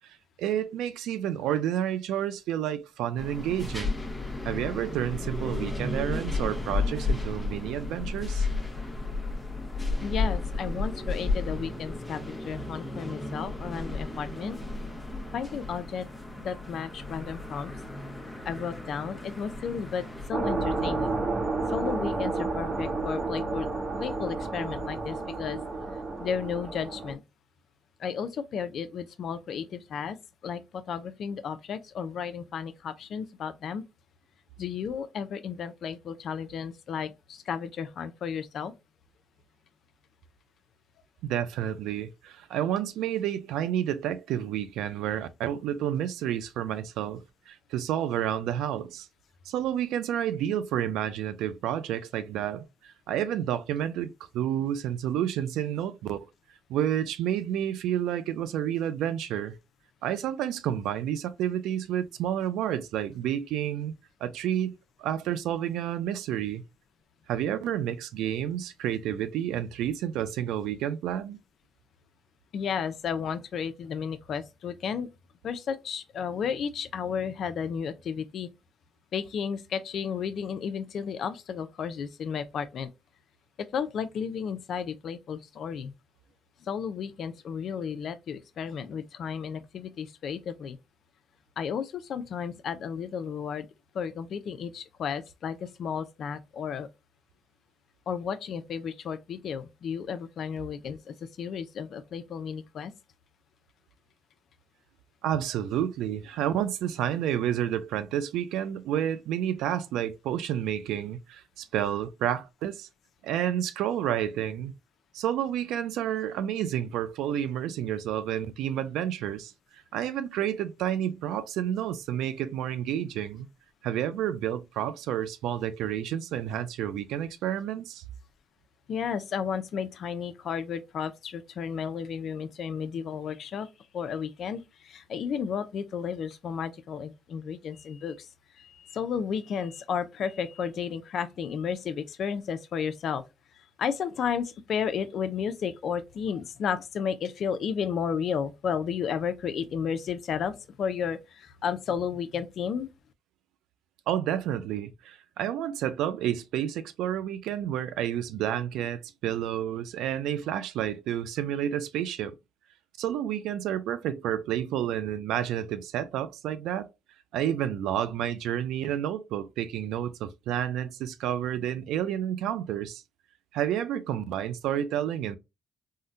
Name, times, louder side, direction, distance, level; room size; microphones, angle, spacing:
voice 1, 0.4-3.9 4.4-8.5 41.2-49.1 49.5-56.2 56.7-59.6 60.0-63.9 64.2-64.7 65.0-66.6 67.3-71.4 105.2-112.9 113.2-114.7 115.1-119.5 119.9-123.5 123.8-128.0 154.1-162.4 163.0-166.9 167.3-173.0 173.5-175.4, right 10 dB, 90° right, 0.3 m, -30 dB
sound 1, 3.2-20.3, left 3 dB, 15° left, 0.7 m, -33 dB
voice 2, 10.0-14.6 15.3-16.1 16.4-17.7 18.5-21.2 21.7-23.7 24.0-25.6 26.2-27.2 28.0-30.2 30.4-33.8 34.6-38.7 72.5-75.1 75.4-78.5 79.1-82.9 83.7-85.9 86.7-90.8 91.6-93.7 93.9-96.9 98.1-102.9 128.9-133.7 133.9-138.3 138.6-143.2 143.8-152.9, left 7 dB, 65° left, 0.5 m, -33 dB
sound 2, 20.3-27.1, right 3 dB, 40° right, 0.8 m, -31 dB
3.7 x 2.1 x 2.6 m
cardioid pair, 90°, 0 cm